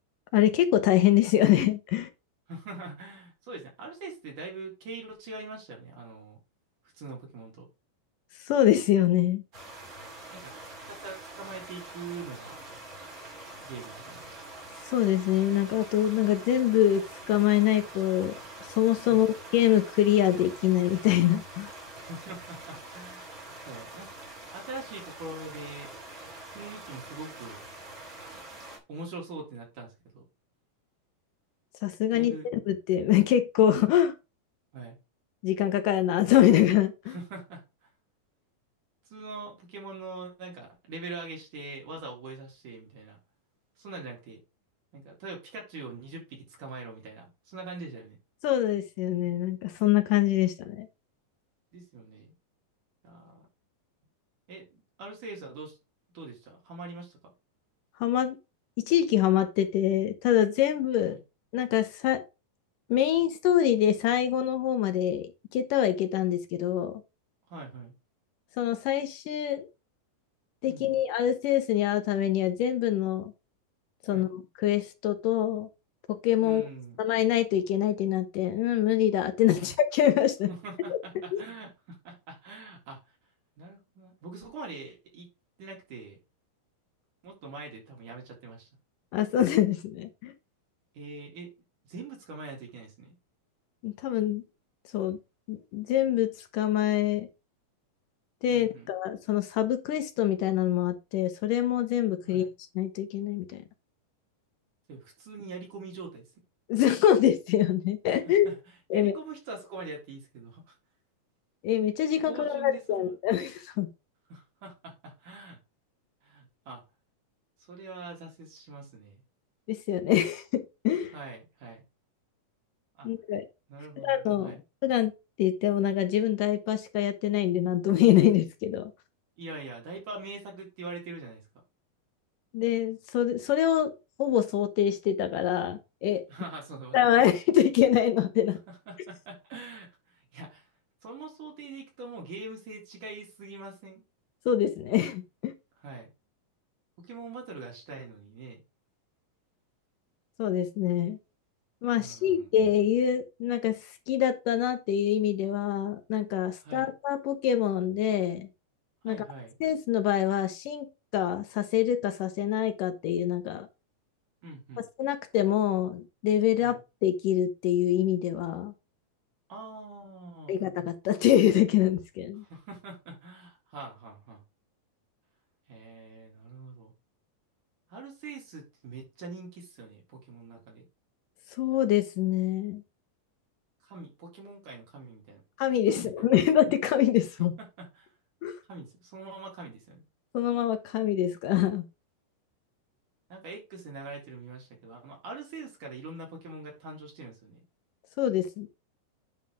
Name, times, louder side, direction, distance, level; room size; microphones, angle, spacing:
voice 1, 0.3-2.1 8.5-9.4 14.9-18.4 18.7-19.3 19.5-21.7 31.8-32.3 32.7-34.1 35.4-37.1 48.4-50.9 58.0-58.4 58.9-61.2 61.5-62.2 62.9-67.0 68.6-69.7 70.6-73.3 74.1-75.7 76.1-76.6 77.0-80.5 80.9-81.0 81.3-81.4 89.1-90.3 93.8-94.4 94.9-95.2 95.5-97.3 98.4-102.5 102.8-103.6 106.7-108.5 108.9-109.1 111.6-113.9 119.7-121.1 123.0-123.4 124.0-124.6 124.8-125.1 125.4-128.9 132.5-133.9 134.2-136.2 136.9-138.6 144.5-145.5 150.4-151.2 151.8-153.8 154.1-158.5 159.0-159.2 159.6-160.9 161.1-163.7 165.0-168.7 170.5-172.4 181.6-182.8 185.6-187.5 188.4-188.5 190.3-191.9 198.2-198.7, left 11 dB, 75° left, 2.5 m, -25 dB
voice 2, 2.5-6.4 6.9-7.7 10.3-10.5 10.9-12.6 13.6-14.3 19.1-19.3 22.0-24.1 24.5-25.9 26.5-27.6 28.9-30.2 32.1-32.5 34.7-35.0 37.1-37.9 39.1-43.2 43.8-44.4 44.9-48.2 51.7-52.3 53.0-53.4 54.5-55.8 56.1-57.3 61.0-61.2 67.5-67.9 70.7-71.0 74.1-74.3 76.4-77.0 79.6-79.8 80.5-83.0 83.6-85.3 85.6-86.2 87.2-88.7 90.9-91.5 91.8-93.2 98.5-98.9 102.2-102.5 104.9-106.3 108.2-110.8 112.3-113.2 114.3-115.6 116.2-116.8 117.7-119.2 121.1-121.8 123.0-123.1 123.7-124.6 129.4-131.4 136.3-137.1 138.7-140.7 141.0-144.0 145.8-146.1 147.0-148.6 152.0-152.5 156.6-156.9 159.0-159.6 164.4-164.9 166.6-166.8 169.5-170.6 172.4-174.4 175.7-176.9 177.9-180.8 183.8-185.4 185.9-186.3 187.6-188.1 188.7-190.0 193.3-197.6, right 3 dB, 60° right, 4.8 m, -43 dB
sound 1, 9.5-28.8, right 2 dB, 30° right, 2.5 m, -45 dB
9.6 x 4.1 x 4.9 m
omnidirectional pair, 4.0 m